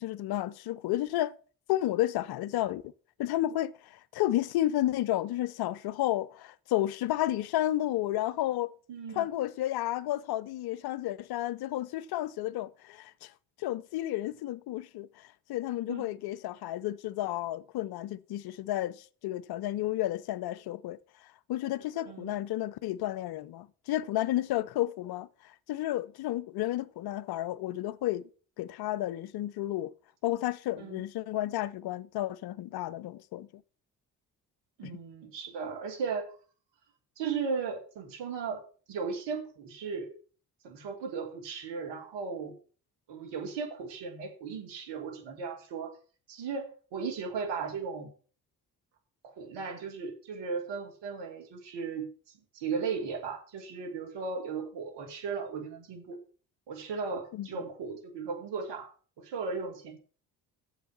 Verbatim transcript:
就是怎么样吃苦，尤其是父母对小孩的教育，就他们会特别兴奋那种，就是小时候走十八里山路，然后穿过悬崖、过草地、上雪山，最后去上学的这种这种激励人心的故事，所以他们就会给小孩子制造困难，就即使是在这个条件优越的现代社会。我觉得这些苦难真的可以锻炼人吗？这些苦难真的需要克服吗？就是这种人为的苦难，反而我觉得会给他的人生之路，包括他是人生观、价值观造成很大的这种挫折。嗯，是的，而且就是怎么说呢？有一些苦是怎么说不得不吃，然后有一些苦是没苦硬吃，我只能这样说。其实我一直会把这种苦难就是就是分分为就是几几个类别吧，就是比如说有的苦我吃了我就能进步，我吃了这种苦，就比如说工作上我受了这种情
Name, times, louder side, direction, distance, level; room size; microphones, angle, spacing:
voice 1, 0.0-1.4 1.7-2.9 3.2-8.7 9.1-28.3 28.6-29.9 30.2-33.6 34.8-34.9 57.3-57.5, left 14 dB, 55° left, 0.6 m, -32 dB
voice 2, 8.9-9.3 15.9-16.0 22.1-22.3 30.8-31.0 34.8-36.3 37.2-38.6 38.9-40.1 40.6-42.6 43.1-45.9 46.3-48.1 49.4-52.1 52.5-56.2 56.7-58.9 59.2-60.0, right 5 dB, 65° right, 2.6 m, -36 dB
7.2 x 6.9 x 7.4 m
figure-of-eight pair, 40°, 46 cm